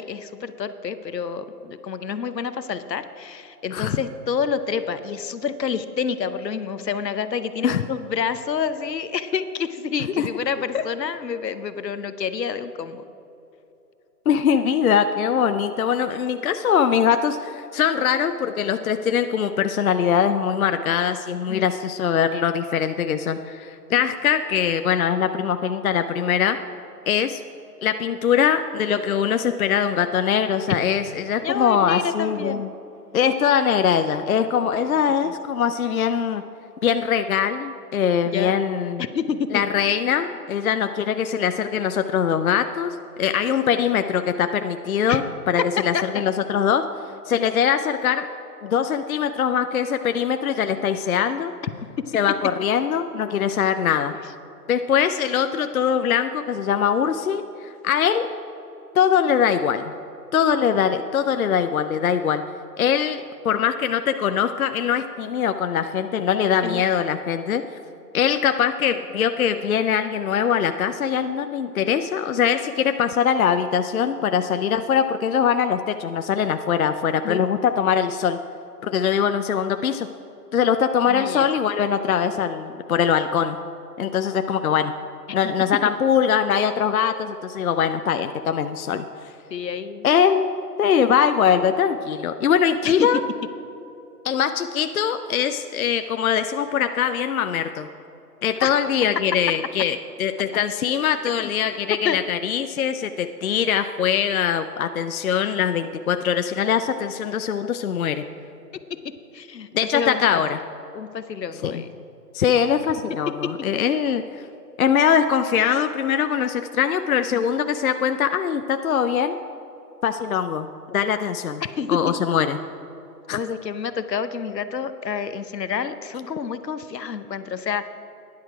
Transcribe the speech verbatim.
es súper torpe, pero como que no es muy buena para saltar. Entonces todo lo trepa y es súper calisténica por lo mismo. O sea, una gata que tiene unos brazos así, que sí, que si fuera persona me, me, pero noquearía de un combo. Mi vida, qué bonito. Bueno, en mi caso, mis gatos son raros porque los tres tienen como personalidades muy marcadas y es muy gracioso ver lo diferente que son. Casca, que bueno, es la primogénita, la primera, es la pintura de lo que uno se espera de un gato negro. O sea, es, ella es como así. También. Es toda negra ella. Es como, ella es como así bien, bien regal, eh, yeah. bien la reina. Ella no quiere que se le acerquen los otros dos gatos. Eh, hay un perímetro que está permitido para que se le acerquen los otros dos. Se le llega a acercar dos centímetros más que ese perímetro y ya le está iseando. Se va corriendo, no quiere saber nada. Después el otro todo blanco que se llama Ursi. A él todo le da igual. Todo le da, todo le da igual, le da igual. Él, por más que no te conozca, él no es tímido con la gente, no le da miedo a la gente. Él capaz que vio que viene alguien nuevo a la casa y a él no le interesa. O sea, él si quiere pasar a la habitación para salir afuera, porque ellos van a los techos, no salen afuera, afuera, pero les gusta tomar el sol, porque yo vivo en un segundo piso. Entonces les gusta tomar el sol y vuelven otra vez al, por el balcón. Entonces es como que bueno, no, no sacan pulgas, no hay otros gatos, entonces digo, bueno, está bien, que tomen sol. Sí, ahí. Él sí, va y vuelve, tranquilo. Y bueno, y Kira, el más chiquito, es, eh, como lo decimos por acá, bien mamerto. Eh, todo el día quiere, quiere te, te está encima, todo el día quiere que le acaricies, se te tira, juega, atención las veinticuatro horas. Si no le das atención dos segundos, se muere. De hecho, hasta acá ahora. Un faciloco. Sí, sí, él es faciloco. Él es medio desconfiado primero con los extraños, pero el segundo que se da cuenta, ay, está todo bien, facilongo, dale atención, o, o se muere. Pues es que a mí me ha tocado que mis gatos, eh, en general, son como muy confiados, encuentro. O sea,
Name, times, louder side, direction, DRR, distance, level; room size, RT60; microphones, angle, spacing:
voice 1, 0.0-13.0 21.5-21.7 31.4-32.6 34.4-35.3 38.3-38.5 39.0-39.6 45.1-45.2 45.9-46.0 51.8-51.9 66.6-66.8 77.2-77.4 81.1-81.5 85.4-85.5 89.5-90.1 92.8-93.1 98.6-98.7 101.4-101.5 102.0-102.2 109.3-110.4 110.9-111.9 113.4-113.5 117.3-117.5 121.6-122.1 123.3-127.9, left 7 dB, 80° left, 12 dB, 0.9 m, -28 dB
voice 2, 14.3-26.6 27.1-27.4 27.8-32.7 33.1-36.4 36.8-39.0 39.5-45.2 45.5-46.8 47.3-48.3 48.6-51.5 52.1-54.1 54.7-58.3 58.9-59.9 60.3-62.4 62.8-67.6 68.1-78.4 78.8-80.1 80.5-83.7 84.0-84.9 85.3-89.0 90.0-90.5 90.8-93.2 94.2-97.9 98.4-108.2 109.7-110.6 111.6-111.8 112.3-114.4 114.8-119.4 120.0-121.6 121.9-122.6 123.3-123.4, left 8 dB, 60° left, 9 dB, 0.5 m, -22 dB
12.5 x 10.5 x 4.7 m, 2.9 s
hypercardioid pair, 155°, 49 cm